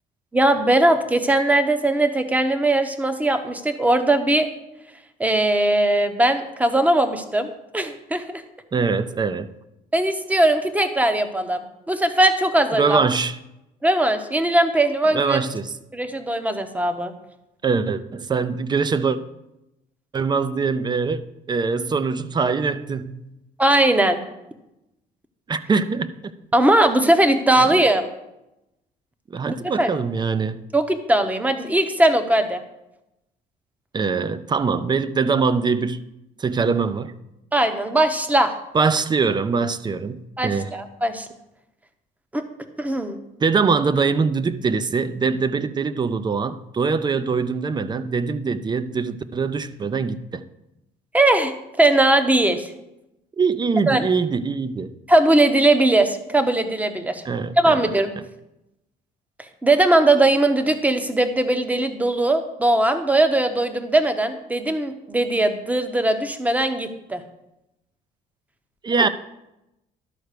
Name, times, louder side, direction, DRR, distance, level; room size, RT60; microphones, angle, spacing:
voice 1, 0.3-4.5 5.2-8.4 9.9-13.0 13.8-15.4 15.9-17.1 23.6-24.2 26.5-28.1 29.5-29.9 30.7-32.6 37.5-38.5 40.4-41.3 42.3-42.4 42.8-43.2 51.1-52.7 53.9-54.0 55.1-57.2 57.6-58.1 59.4-67.2, right 1 dB, 10° right, 9 dB, 0.9 m, -19 dB
voice 2, 8.7-9.5 12.8-13.4 15.1-15.7 17.6-19.2 20.1-21.2 21.5-23.3 25.5-26.3 27.6-27.7 29.3-30.6 33.9-36.0 36.4-37.2 38.7-40.8 43.4-50.4 53.4-54.9 57.2-57.8 68.8-69.1, right 5 dB, 25° right, 14 dB, 0.5 m, -23 dB
11.5 x 4.6 x 6.7 m, 0.91 s
cardioid pair, 110°, 17 cm